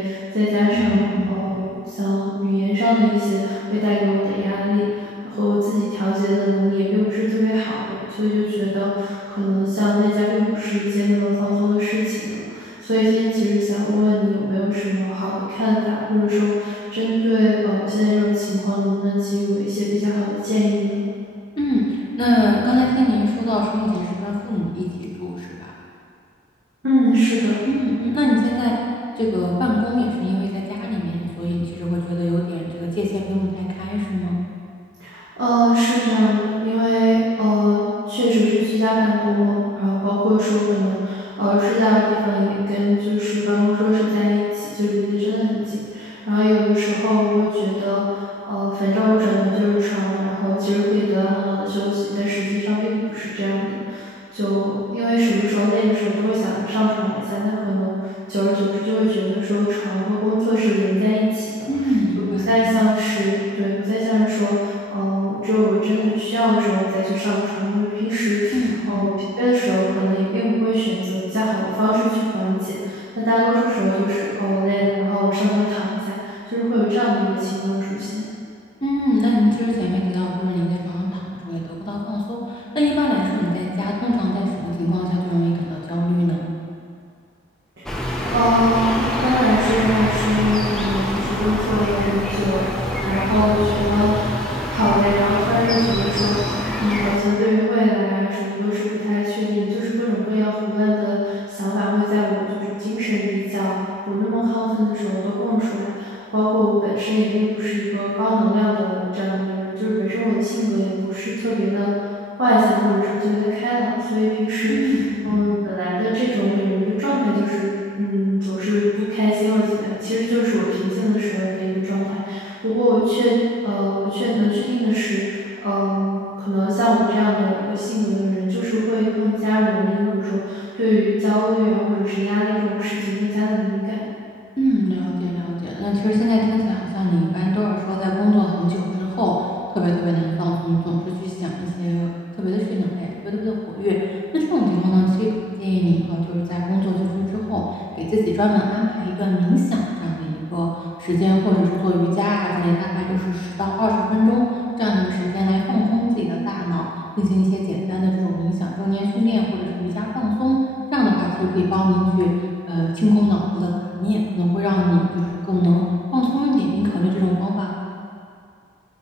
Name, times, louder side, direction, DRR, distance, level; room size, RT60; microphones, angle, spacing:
voice 1, 0.0-21.0 26.8-27.6 35.0-61.5 62.2-69.1 69.4-78.3 88.3-111.9 112.4-114.9 115.2-117.7 118.0-123.4 123.6-134.0, left 1 dB, 65° right, -9 dB, 1.2 m, -21 dB
voice 2, 0.7-1.4 21.6-21.8 22.2-25.7 27.6-28.7 29.2-34.4 61.7-62.7 68.5-69.1 78.8-82.4 82.7-86.5 114.7-115.5 134.6-139.3 139.7-140.9 141.2-142.1 142.4-144.0 144.3-145.3 145.6-147.6 147.9-150.7 151.0-154.4 154.8-156.8 157.2-160.6 160.9-162.3 162.7-163.7 164.0-165.8 166.1-167.7, left 1 dB, 25° left, -3 dB, 0.7 m, -21 dB
sound 1, 87.9-97.2, equal, 5° left, 0.3 m, -25 dB
8.1 x 5.0 x 2.8 m, 2.3 s
head